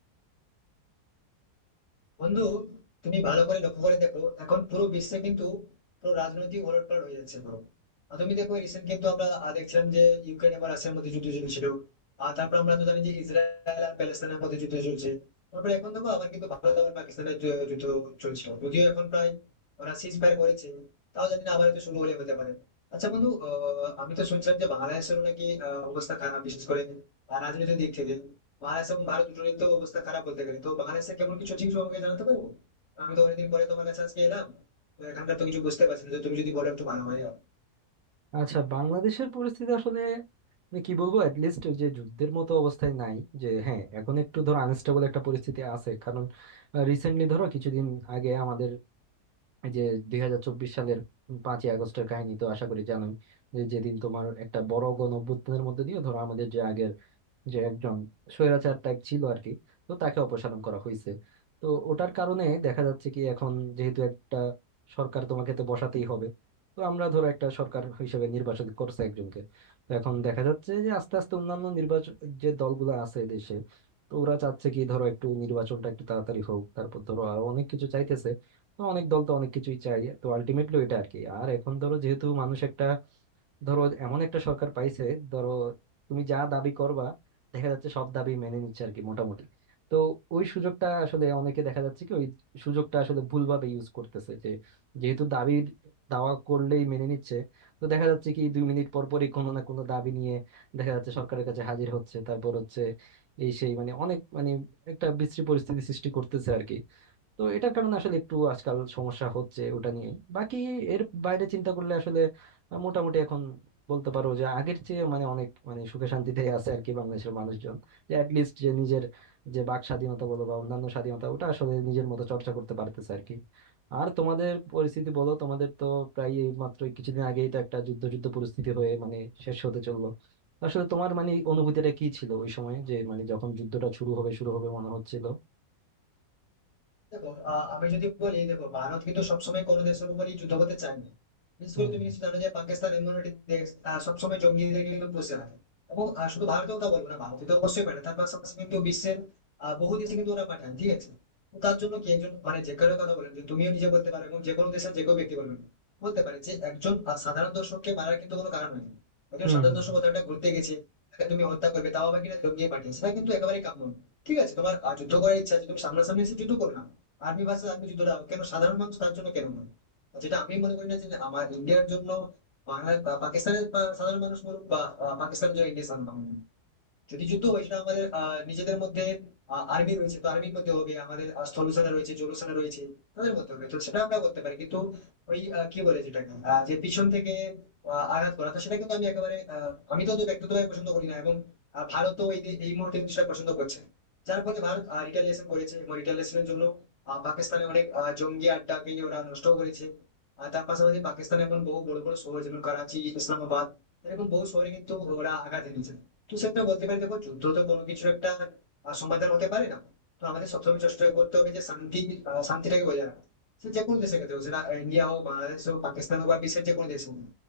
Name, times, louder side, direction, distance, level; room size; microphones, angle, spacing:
voice 1, 2.2-5.7 6.0-7.7 8.1-11.9 12.2-15.3 15.5-19.4 19.8-20.9 21.1-22.6 22.9-27.0 27.3-28.3 28.6-32.6 33.0-34.6 35.0-37.4 137.1-141.1 141.6-145.6 145.9-149.3 149.6-151.2 151.5-155.7 156.0-159.0 159.3-160.8 161.2-164.0 164.3-166.9 167.2-169.7 170.1-172.3 172.7-176.4 177.1-193.9 194.3-200.0 200.4-203.7 204.0-206.0 206.3-208.6 208.8-209.9 210.2-213.2 213.6-217.3, left 4 dB, 60° left, 0.8 m, -28 dB
voice 2, 38.3-40.2 40.7-48.8 49.6-51.0 51.3-53.1 53.5-56.9 57.5-59.6 60.0-61.2 61.6-64.5 65.0-66.3 66.8-73.6 74.1-78.4 78.8-83.0 83.6-85.7 86.1-87.1 87.5-89.4 89.9-94.6 94.9-95.7 96.1-97.4 97.8-106.8 107.4-113.6 113.9-117.8 118.1-123.6 123.9-130.1 130.6-135.4 141.8-141.9 159.4-159.8, right 6 dB, 65° right, 0.9 m, -29 dB
2.8 x 2.2 x 2.4 m
omnidirectional pair, 1.7 m